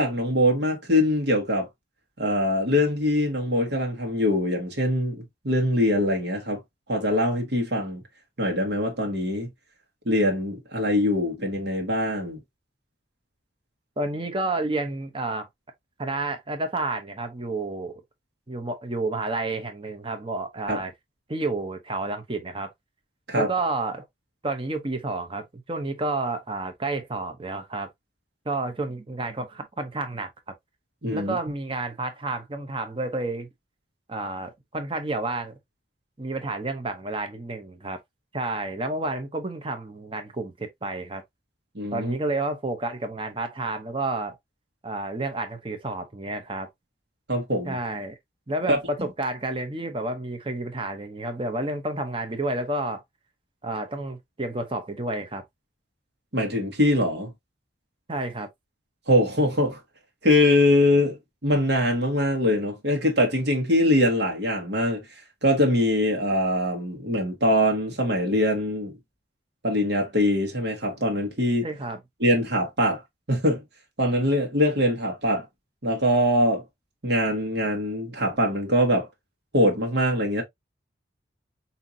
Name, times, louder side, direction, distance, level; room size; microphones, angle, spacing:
voice 1, 0.0-1.7 2.2-6.6 6.9-8.0 8.4-9.5 10.0-12.4 20.7-20.8 23.3-23.5 31.0-31.4 41.7-42.2 47.3-47.8 48.7-48.8 56.3-57.3 59.1-59.8 60.2-65.1 65.4-69.0 69.6-71.7 72.2-73.0 73.3-73.6 74.0-75.5 75.8-76.6 77.0-79.1 79.5-80.4, left 1 dB, 65° right, 1.6 m, -23 dB
voice 2, 14.0-15.5 16.0-18.0 18.5-20.9 21.3-22.7 23.3-24.1 24.4-27.9 28.4-30.3 31.1-33.5 34.1-35.6 36.2-38.0 38.3-41.2 41.9-44.4 44.8-46.7 47.7-48.1 48.5-53.0 53.6-55.4 58.1-58.5 71.6-72.0, right 2 dB, 30° right, 0.9 m, -30 dB
5.7 x 2.7 x 2.7 m
head